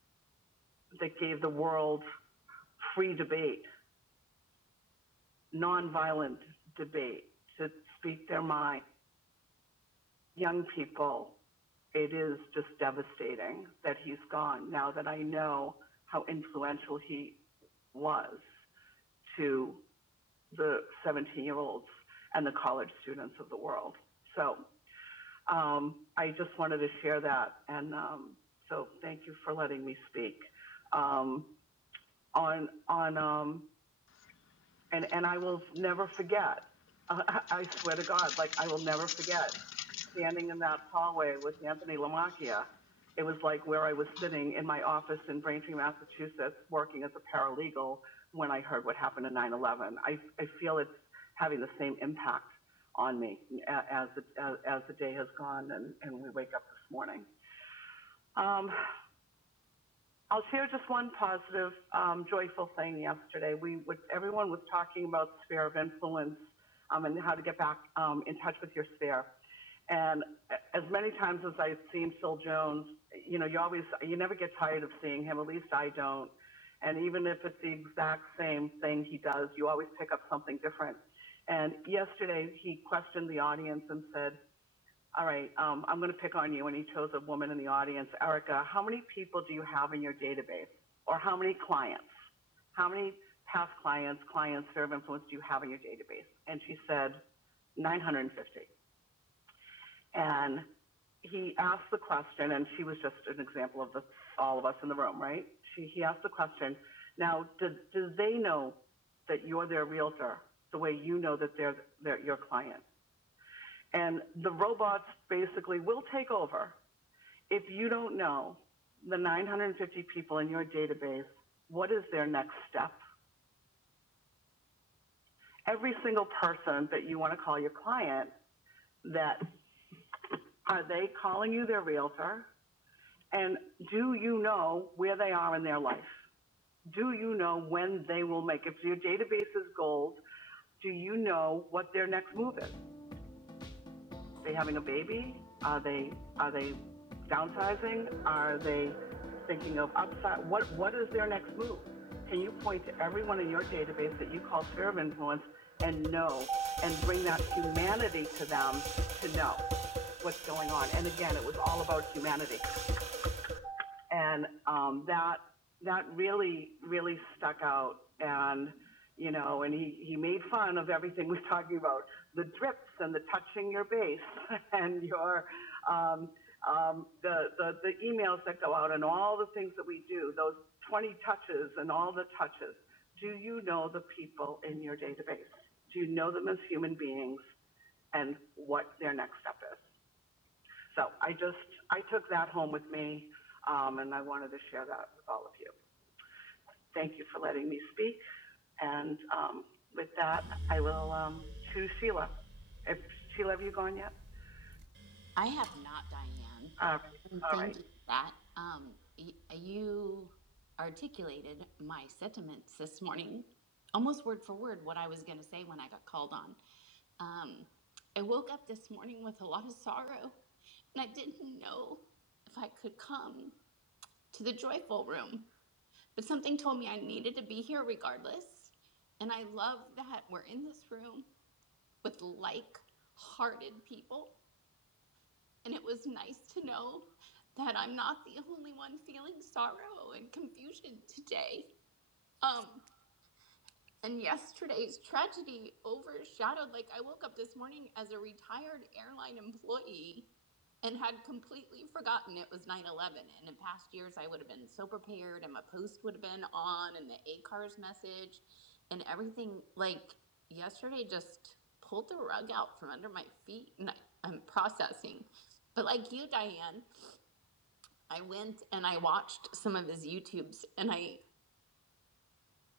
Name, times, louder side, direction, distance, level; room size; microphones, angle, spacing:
voice 1, 1.0-2.2 2.5-3.8 5.5-7.2 7.6-8.8 10.4-11.3 11.9-15.7 16.1-17.3 17.9-18.6 19.3-19.8 20.5-23.9 24.3-28.3 28.7-31.4 32.3-33.6 34.9-36.6 37.1-39.5 40.2-42.7 43.2-50.9 51.1-52.4 52.9-59.1 60.3-66.3 66.9-72.8 73.1-84.4 85.1-90.7 91.1-92.3 92.7-93.2 93.5-97.2 97.8-98.6 99.6-100.6 101.2-108.7 109.3-110.4 110.7-112.8 113.4-116.7 117.2-118.5 119.0-121.3 121.7-123.1 125.4-128.3 129.0-129.5 129.9-130.0 130.3-132.5 133.0-136.3 136.9-142.7 144.4-146.8 147.3-149.1 149.5-151.8 152.3-163.3 163.6-165.4 165.8-180.5 180.8-182.7 183.2-185.6 185.9-187.5 188.1-189.8 190.7-195.7 196.2-196.6 196.9-199.6 199.9-202.3 202.8-204.1 204.4-204.7 206.8-207.0 207.4-207.7, right 2 dB, 15° right, 0.6 m, -36 dB
voice 2, 34.1-35.1 35.8-35.9 37.0-37.1 37.7-40.4 42.4-42.6 43.1-43.2 44.1-44.4 46.1-46.2, left 12 dB, 60° left, 0.7 m, -44 dB
sound 1, 142.3-155.1, equal, 20° left, 1.4 m, -48 dB
sound 2, 147.6-163.6, right 2 dB, 35° right, 1.5 m, -41 dB
sound 3, 200.3-210.5 211.0-211.8, right 1 dB, 55° right, 4.9 m, -46 dB
voice 3, 205.4-206.7 207.3-207.8 208.1-210.3 210.8-213.5 213.9-217.7 218.2-220.3 220.6-222.0 222.5-223.5 224.3-225.4 225.9-228.4 229.2-231.2 232.0-232.8 233.2-234.3 235.6-241.6 242.4-242.8 244.0-250.2 250.8-260.2 260.5-261.5 261.8-265.5 265.8-267.2 268.1-271.3, right 5 dB, 90° right, 0.8 m, -40 dB
23.0 x 21.5 x 2.2 m
head